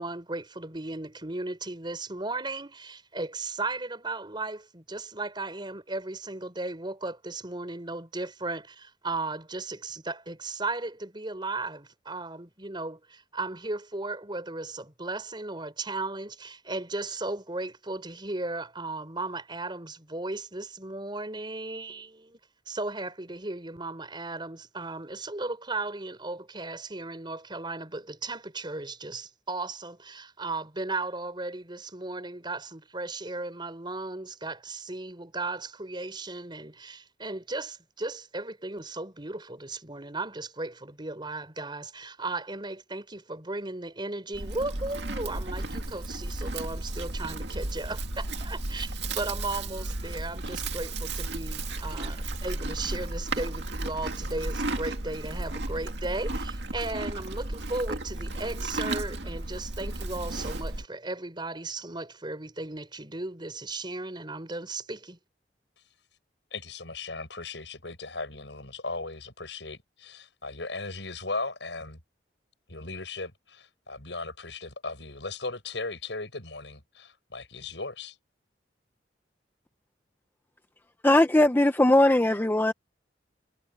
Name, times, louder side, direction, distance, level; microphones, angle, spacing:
voice 1, 0.0-22.4 22.7-65.2, right 2 dB, 25° right, 4.7 m, -36 dB
Livestock farm animals working animals, 44.3-60.9, right 2 dB, 70° right, 2.3 m, -34 dB
voice 2, 66.5-72.0 72.7-78.1, left 3 dB, 80° left, 7.7 m, -37 dB
voice 3, 81.0-82.7, left 1 dB, 10° left, 0.6 m, -20 dB
head